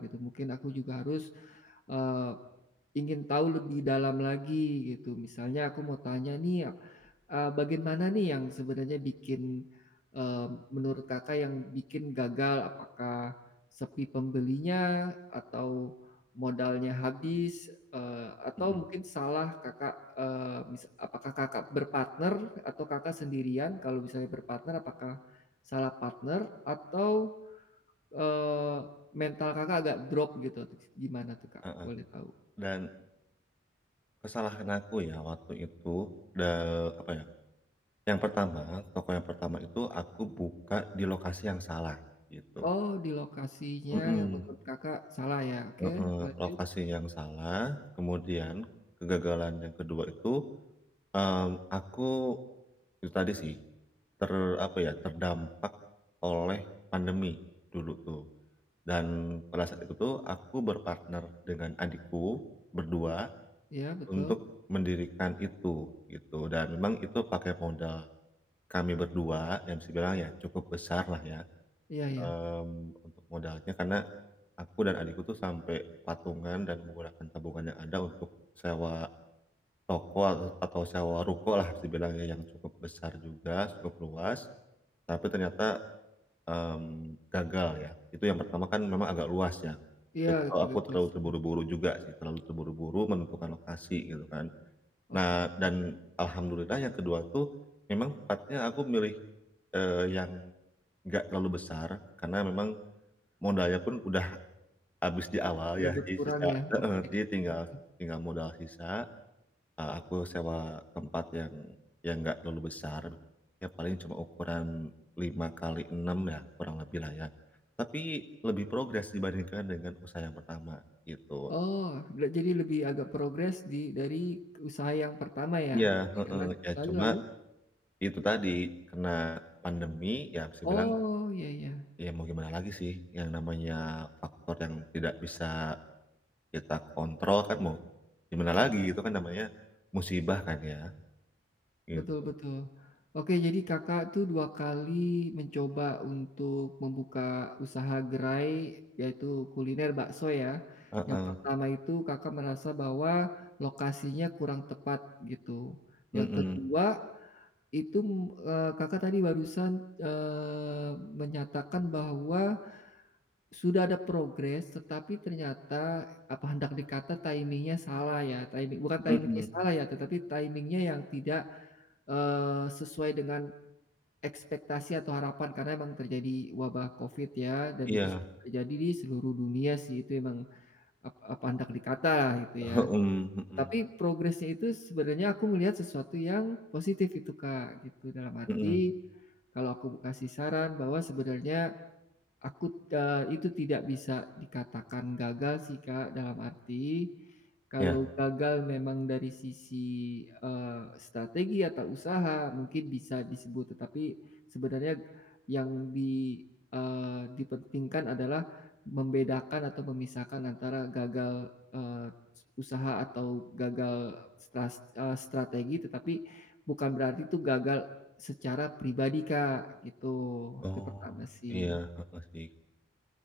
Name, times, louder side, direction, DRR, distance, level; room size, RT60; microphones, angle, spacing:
voice 1, 0.0-2.4 2.9-9.6 10.1-12.7 13.0-13.3 13.8-15.9 16.4-25.2 25.7-27.3 28.1-28.9 29.1-30.7 31.0-31.4 31.8-32.3 42.6-44.3 44.7-46.6 63.7-64.3 71.9-72.3 90.1-90.8 95.1-95.2 105.8-106.7 121.5-125.9 126.3-127.2 130.6-131.8 141.9-142.7 143.1-151.2 151.4-155.8 156.1-163.0 163.5-171.8 172.1-173.5 174.2-178.0 178.4-180.5 181.2-182.9 183.6-187.1 187.4-188.9 189.5-191.7 192.4-197.1 197.7-204.1 204.5-206.4 206.7-212.1 212.6-214.3 214.5-215.8 216.1-217.9 218.2-220.7 221.0-221.8, left 2 dB, 40° left, 8 dB, 0.9 m, -33 dB
voice 2, 32.6-32.9 34.2-36.1 36.3-37.2 38.1-42.0 42.3-42.7 43.9-44.4 45.8-48.7 49.0-50.4 51.1-52.4 53.0-53.6 54.2-55.7 56.2-56.6 56.9-57.4 57.7-58.3 58.9-62.4 62.7-63.3 64.1-64.4 64.7-68.1 68.7-71.4 72.2-72.9 73.3-74.1 74.8-78.1 78.6-79.1 79.9-82.4 82.8-84.5 85.1-85.8 86.5-87.9 88.2-89.8 90.5-94.5 95.1-97.5 97.9-99.1 99.7-100.5 101.0-102.8 103.4-104.4 105.0-107.7 108.0-109.1 109.8-111.7 112.0-113.2 113.6-117.3 117.8-121.5 125.7-127.2 128.0-130.9 132.0-134.1 134.5-135.8 136.5-137.8 138.3-139.5 139.9-140.9 141.9-142.3 150.9-151.4 156.1-156.6 169.1-169.5 177.9-178.2 182.7-183.6 188.5-188.8 197.8-198.0 220.6-222.5, equal, 10° left, 8 dB, 1.4 m, -34 dB
27.5 x 18.5 x 8.8 m, 0.87 s
head